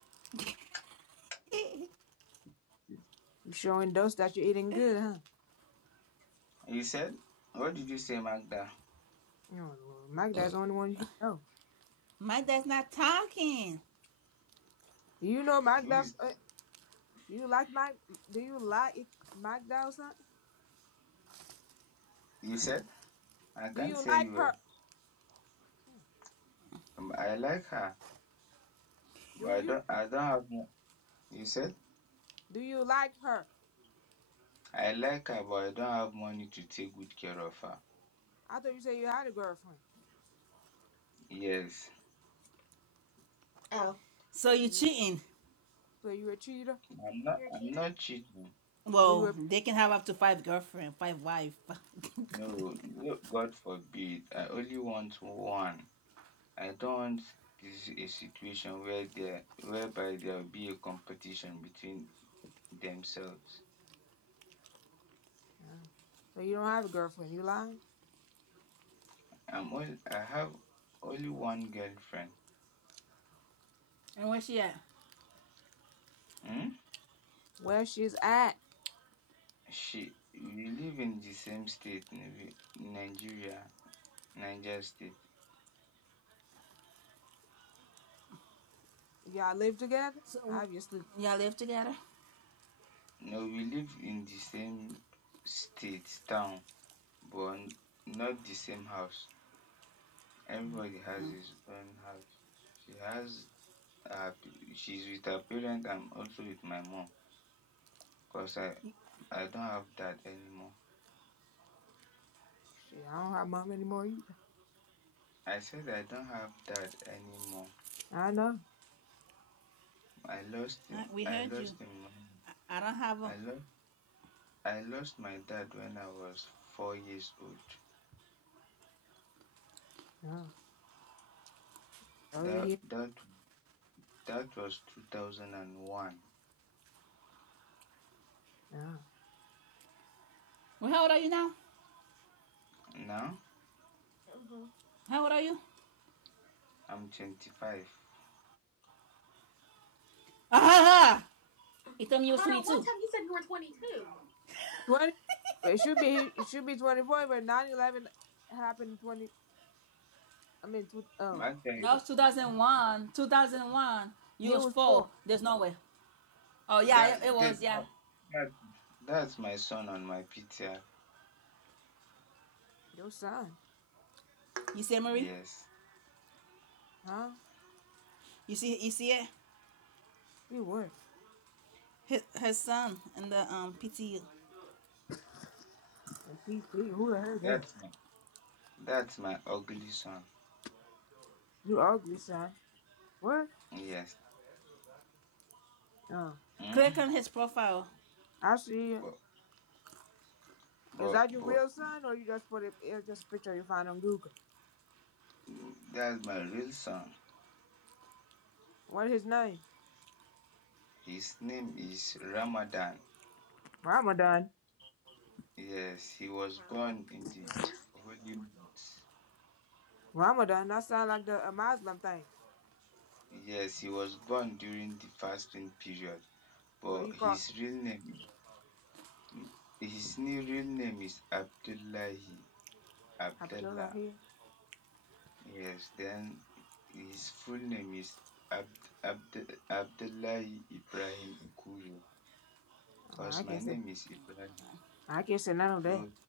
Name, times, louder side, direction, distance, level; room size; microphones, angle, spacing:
voice 1, 1.5-1.9 10.3-10.5 12.2-13.8 44.4-45.2 48.9-51.8 52.2-52.3 74.2-74.8 90.5-90.6 91.1-92.0 101.2-101.3 120.9-121.7 122.7-123.3 140.8-141.5 145.1-145.6 150.5-151.2 152.0-152.8 154.5-154.9 161.8-164.1 164.4-165.0 165.3-165.8 166.7-167.8 174.6-175.3 178.5-179.3 182.1-184.2 196.7-197.9, right 7 dB, 75° right, 0.4 m, -29 dB
voice 2, 3.5-5.2 9.5-11.4 15.2-16.3 17.3-18.0 18.3-19.0 19.3-20.1 23.7-24.5 29.4-29.7 32.5-33.4 38.5-39.8 44.7-44.9 46.0-46.8 49.0-49.3 65.6-65.9 66.4-67.8 77.6-78.5 89.3-90.1 90.5-91.0 100.6-100.8 112.9-114.2 118.1-118.6 130.2-130.5 132.3-132.8 138.7-139.0 154.9-155.1 155.6-158.1 158.5-159.3 160.6-161.4 164.4-165.1 173.0-173.6 177.0-177.4 180.5-180.9 185.1-185.5 186.1-187.6 191.6-192.5 193.2-193.5 196.1-196.4 198.4-199.0 201.0-204.2 208.9-209.6 213.8-214.5 217.5-217.8 220.1-222.2 226.9-227.4 233.6-234.2 243.1-243.8 245.1-246.0, left 8 dB, 65° left, 0.3 m, -33 dB
voice 3, 6.7-7.2 7.5-8.8 15.8-16.1 22.4-23.1 23.6-24.5 27.0-27.9 29.3-30.6 31.3-31.8 34.7-37.8 41.3-42.0 46.9-48.5 52.2-55.8 56.6-57.3 57.6-62.0 62.7-63.6 69.5-70.6 71.0-72.3 76.4-76.8 79.7-82.5 82.7-83.7 84.3-85.1 93.2-95.0 95.4-96.6 97.2-97.7 98.1-99.3 100.5-102.2 102.8-103.5 104.0-107.1 108.3-108.8 109.3-110.7 115.5-117.7 120.2-122.4 123.2-123.6 124.6-127.8 132.4-133.4 134.3-136.2 142.9-143.4 146.9-148.2 161.3-161.9 162.4-162.5 166.8-167.8 168.2-168.7 169.0-170.8 175.1-175.6 187.4-187.9 188.8-190.3 193.7-194.1 196.6-197.0 199.0-199.1 200.9-201.6 205.5-207.2 211.0-213.0 215.6-217.5 218.0-219.0 223.3-226.2 226.5-228.2 229.3-229.5 229.8-232.4 233.2-233.9 235.4-236.4 236.9-238.1 238.5-238.7 239.0-242.0 243.2-244.7 245.9-246.1, left 2 dB, 10° left, 1.6 m, -41 dB
voice 4, 17.1-17.5 43.7-44.0 47.3-47.9 144.3-144.7 151.8-152.0 152.3-154.1 216.6-216.9 217.4-217.8 240.9-241.5, left 2 dB, 35° left, 1.6 m, -40 dB
4.5 x 2.3 x 2.3 m
head